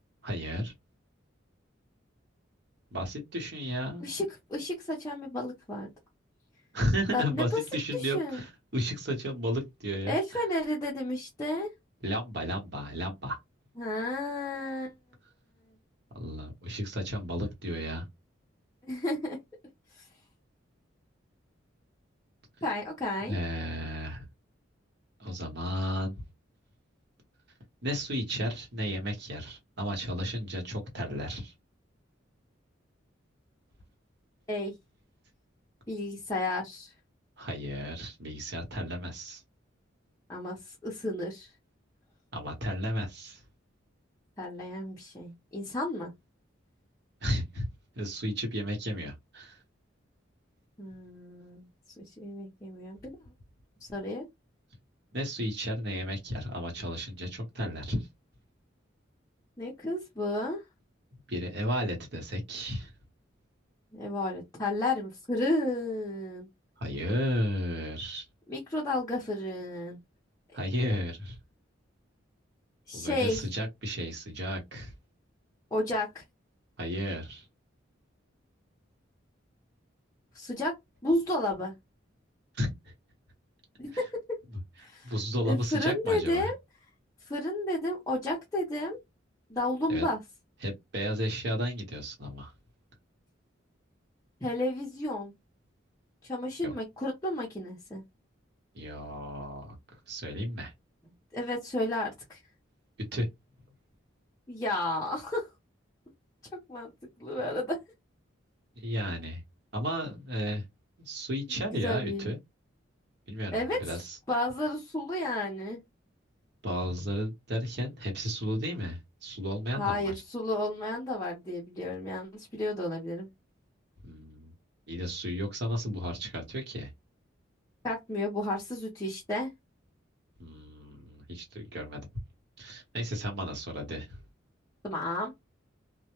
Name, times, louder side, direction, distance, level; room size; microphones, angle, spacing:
voice 1, 0.2-0.7 2.9-4.1 6.7-10.1 12.0-13.4 16.1-18.1 23.2-24.2 25.2-26.2 27.8-31.5 37.4-39.4 42.3-43.4 47.2-47.6 48.0-49.6 55.1-58.1 61.3-62.9 66.8-68.3 70.5-71.4 72.9-74.9 76.8-77.4 82.6-82.7 85.0-86.5 89.9-90.0 90.6-92.5 96.6-96.7 98.7-99.8 100.1-100.7 103.1-103.3 108.8-109.4 109.7-110.7 111.0-112.4 113.3-114.2 116.6-120.1 124.0-124.5 124.9-126.9 130.4-132.0 132.6-134.1, equal, 60° right, 1.0 m, -33 dB
voice 2, 4.0-5.9 7.1-7.6 7.9-8.4 10.1-11.7 13.8-14.9 18.8-19.4 22.6-23.4 34.5-34.7 35.9-36.9 40.3-41.5 44.4-46.1 50.8-51.7 52.0-53.2 53.8-54.2 59.6-60.6 63.9-66.5 68.5-70.0 72.9-73.4 75.7-76.2 80.3-80.7 81.0-81.7 83.8-84.4 84.8-85.1 85.4-86.6 87.3-89.0 89.5-90.2 94.4-95.3 96.2-98.0 101.3-102.4 104.5-105.5 106.7-106.9 107.2-107.8 111.7-112.3 113.5-115.8 119.8-123.3 127.8-129.5 134.8-135.3, left 1 dB, 15° left, 0.6 m, -32 dB
2.1 x 2.1 x 2.9 m
head